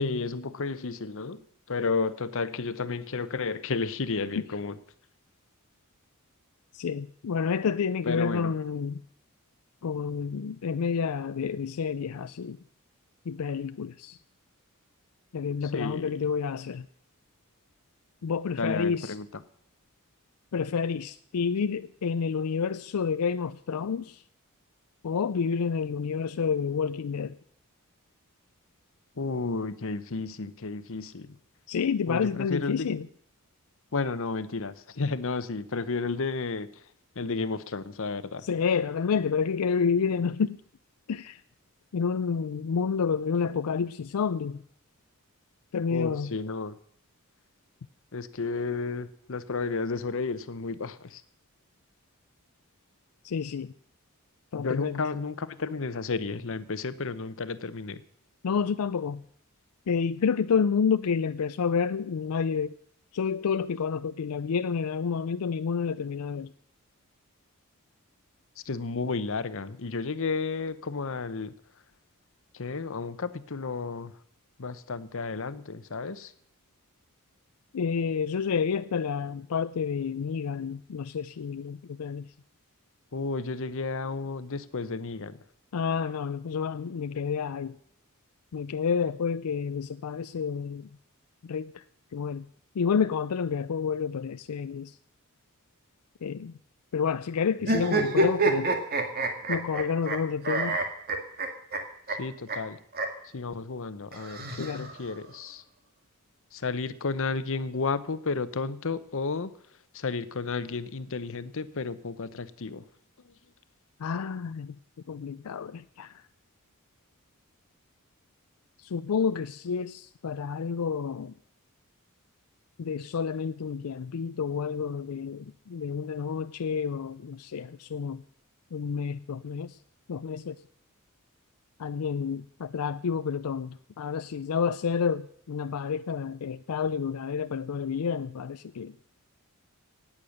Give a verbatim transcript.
Sí, es un poco difícil, ¿no? Pero total que yo también quiero creer que elegiría el bien común. Sí, bueno, esta tiene que Pero ver bueno, con, con es media de, de series así y películas. La, que- la pregunta que sí, te voy a hacer. ¿Vos dale, a ver, preferís, pregunta. preferís vivir en el universo de Game of Thrones o vivir en el universo de The Walking Dead? Uy, qué difícil, qué difícil. ¿Sí? ¿Te Uy, yo parece tan prefiero el de... difícil? Bueno, no, mentiras. No, sí, prefiero el de... El de Game of Thrones, la verdad. Sí, totalmente, pero ¿qué querer vivir en un, en un mundo de un apocalipsis zombie? Está Uf, medio... sí, no. Es que las probabilidades de sobrevivir son muy bajas. Sí, sí, Yo nunca, totalmente. nunca me terminé esa serie. La empecé, pero nunca la terminé. No, yo tampoco. Eh, y creo que todo el mundo que la empezó a ver, nadie, yo de todos los que conozco que la vieron en algún momento, ninguno la terminó de ver. Es que es muy larga. Y yo llegué como al, ¿qué? A un capítulo bastante adelante, ¿sabes? Eh, yo llegué hasta la parte de Negan, no sé si lo, lo tenés. Uy, yo llegué a un- después de Negan. Ah, no, no, yo me quedé ahí. Me quedé después de que desaparece Rick, que muere. Igual me contaron que después vuelve a aparecer y eso. Eh, pero bueno, si querés que sigamos el juego, que nos colgaron con otro tema. Sí, total. Sigamos jugando. A ver, ¿qué Claro. prefieres? ¿Salir con alguien guapo pero tonto o salir con alguien inteligente pero poco atractivo? Ah, qué complicado está. Supongo que si es para algo de solamente un tiempito o algo de, de una noche o no sé, al sumo un mes, dos meses, dos meses, alguien atractivo pero tonto. Ahora si ya va a ser una pareja estable y duradera para toda la vida, me parece que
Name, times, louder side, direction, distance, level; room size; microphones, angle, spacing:
voice 1, 0.0-1.4 1.7-4.8 8.0-8.5 15.7-16.1 18.6-19.3 29.2-31.3 32.1-32.9 33.9-36.7 37.2-38.4 45.9-46.8 48.1-51.2 54.5-58.0 68.7-71.5 72.5-74.1 74.6-76.3 83.1-85.4 102.1-102.8 103.3-105.6 106.5-109.5 109.9-112.8, left 4 dB, 65° left, 0.8 m, -32 dB
voice 2, 6.7-9.0 9.8-12.6 13.3-14.2 15.3-16.9 18.2-19.1 20.5-24.2 25.0-27.3 31.7-33.1 38.4-40.6 41.1-41.4 41.9-44.6 45.7-46.3 53.2-53.7 54.5-55.0 58.4-59.2 59.9-62.7 63.1-66.5 77.7-82.3 85.7-87.8 88.5-90.9 91.4-91.8 92.1-92.4 92.8-94.9 96.2-96.5 96.9-98.7 99.5-100.8 104.6-104.9 114.0-114.8 115.1-116.2 118.8-121.3 122.8-128.2 128.7-129.8 130.1-130.6 131.8-138.9, left 6 dB, 90° left, 0.4 m, -29 dB
low laugh, 97.6-100.2 100.4-101.8 102.1-102.2 102.5-102.6 102.9-103.1 104.1-105.1, right 2 dB, 45° right, 1.9 m, -27 dB
17.5 x 8.7 x 6.5 m
head